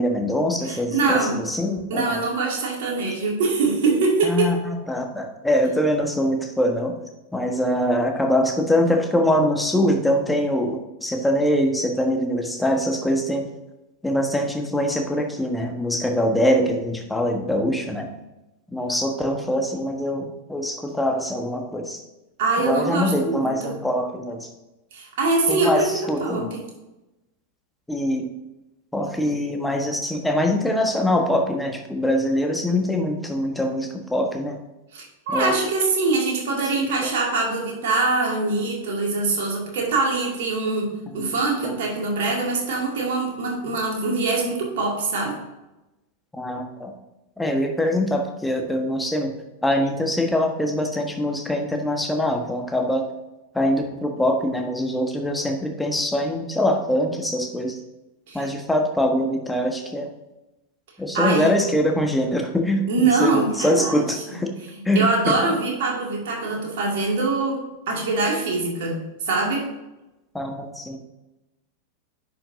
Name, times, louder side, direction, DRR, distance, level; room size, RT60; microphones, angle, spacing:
voice 1, 0.0-2.2 4.2-7.0 7.3-13.5 14.0-18.1 18.7-22.0 22.6-24.5 25.5-26.5 27.9-28.3 28.9-34.6 35.3-35.5 36.8-37.2 41.2-41.3 41.6-41.7 46.3-46.9 47.4-49.3 49.6-53.0 53.5-57.8 58.3-60.1 61.0-64.5 64.8-65.3 70.3-71.1, left 1 dB, 5° left, 3 dB, 1.2 m, -23 dB
voice 2, 0.6-1.4 1.9-4.5 22.4-23.7 24.9-26.7 34.9-45.4 58.3-58.5 61.1-61.5 62.9-64.4 64.9-69.7, right 3 dB, 55° right, -1 dB, 2.3 m, -23 dB
10.0 x 5.9 x 2.7 m, 0.97 s
figure-of-eight pair, 90°, 0 cm